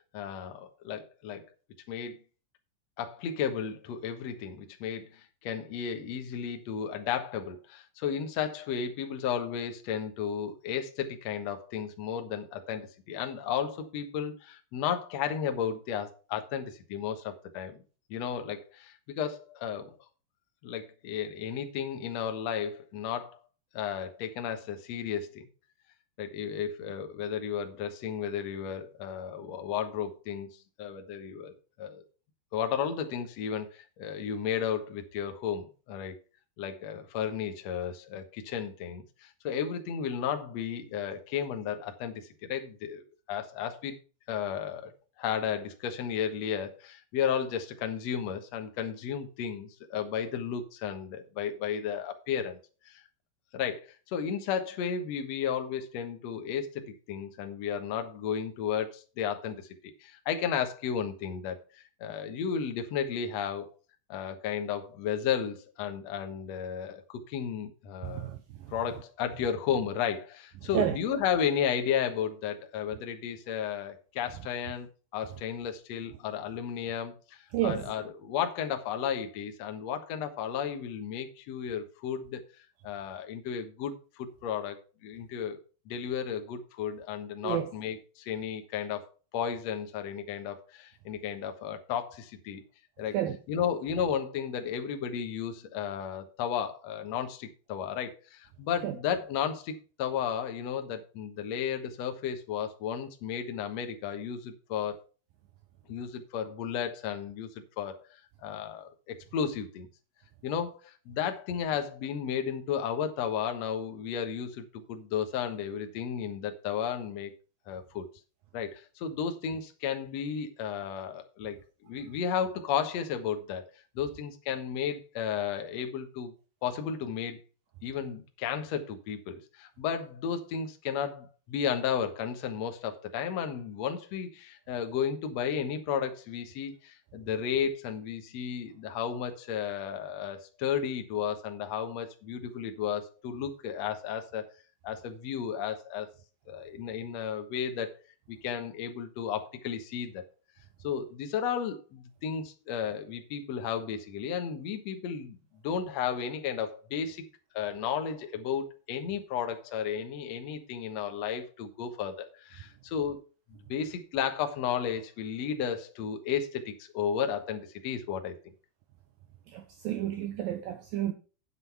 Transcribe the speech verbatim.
uh, like like which made applicable to everything, which made can e- easily to adaptable. So in such way people always tend to aesthetic kind of things more than authenticity, and also people not caring about the au- authenticity most of the time, you know, like because uh, like a- anything in our life not uh, taken as a serious thing, right? if, if uh, whether you are dressing, whether you are uh, wa- wardrobe things, uh, whether you are uh, what are all the things even uh, you made out with your home, right? Like uh, furnitures, uh, kitchen things, so everything will not be uh, came under authenticity, right? The- as as we uh, had a discussion earlier, we are all just consumers and consume things uh, by the looks and by by the appearance, right? So in such way we we always tend to aesthetic things and we are not going towards the authenticity. I can ask you one thing that uh, you will definitely have uh, kind of vessels and and uh, cooking uh, products at your home, right? So do Correct. you have any idea about that, uh, whether it is uh, cast iron or stainless steel or aluminum, or, Yes. or what kind of alloy it is, and what kind of alloy will make you your food uh, into a good food product, into a, deliver a good food and not Yes. makes any kind of poisons or any kind of any kind of uh, toxicity, right? Correct. you know you know one thing that everybody use uh, tawa, uh, non-stick tawa, right? But Correct. that non-stick tawa, you know that the layered surface was once made in America, use it for use it for bullets and use it for uh, explosive things, you know. That thing has been made into our tawa. Now we are used to put dosa and everything in that tawa and make uh, foods, right? So those things can be uh, like we, we have to cautious about that. Those things can made uh, able to possible to made even cancer to people, but those things cannot be under our concern most of the time. And once we uh, going to buy any products, we see the rates and we see the how much uh, sturdy it was and how much beautiful it was to look as as a as a view, as as uh, in a- in a way that we can able to optically see that. So these are all the things uh, we people have basically, and we people don't have any kind of basic uh, knowledge about any products or any anything in our life to go further. So the basic lack of knowledge will lead us to aesthetics over authenticity is what I think. Absolutely correct. Absolutely.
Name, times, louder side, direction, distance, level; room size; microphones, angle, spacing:
voice 1, 0.1-1.4 1.9-2.2 3.0-17.8 18.1-19.9 20.6-23.4 23.7-25.5 26.2-31.5 31.8-32.0 32.5-36.2 36.6-42.2 42.5-43.9 44.3-44.9 45.2-52.6 52.8-53.0 53.5-59.7 60.0-61.6 62.0-63.7 64.1-68.3 68.7-82.4 82.8-84.8 85.0-85.6 85.8-89.1 89.3-92.6 93.0-93.2 93.5-105.0 105.9-107.5 107.8-108.1 108.4-109.9 110.4-117.3 117.7-118.1 118.5-121.6 121.8-123.7 123.9-126.3 126.6-127.4 127.8-144.5 144.8-146.1 146.5-147.9 148.3-150.2 150.8-155.4 155.6-157.2 157.5-163.2 163.7-168.3, left 8 dB, 85° left, 1.5 m, -33 dB
voice 2, 68.0-68.4 70.7-71.0 77.5-77.8 87.4-87.6 93.1-93.4 98.8-98.9 169.5-171.1, right 11 dB, 80° right, 2.1 m, -30 dB
8.3 x 7.7 x 5.5 m
omnidirectional pair, 5.0 m